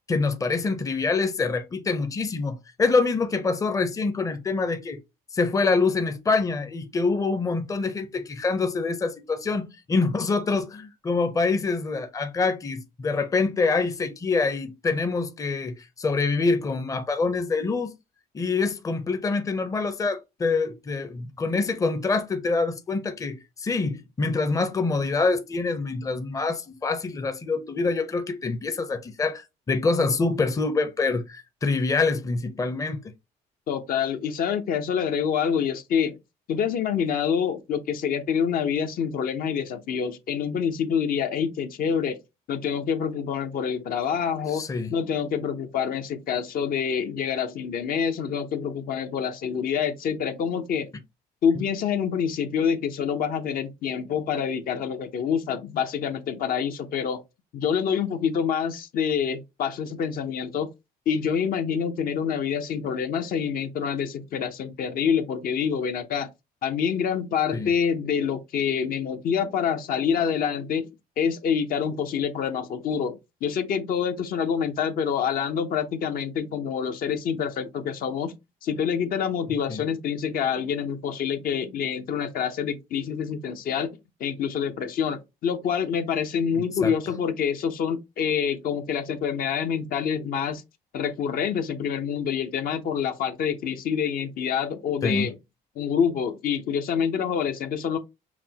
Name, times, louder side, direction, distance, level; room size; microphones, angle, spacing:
voice 1, 0.1-5.0 5.3-17.9 18.3-33.0 44.5-44.9 51.6-51.7 67.5-67.7 79.7-79.8 86.6-86.9 95.0-95.3, left 4 dB, 20° left, 0.6 m, -25 dB
voice 2, 33.7-36.2 36.5-42.2 42.5-44.6 44.9-50.9 51.4-57.2 57.5-60.7 61.1-66.3 66.6-70.9 71.2-78.4 78.6-90.6 90.9-95.4 95.8-98.0, left 7 dB, 60° left, 0.7 m, -27 dB
5.8 x 2.1 x 2.8 m
cardioid pair, 110°, 17 cm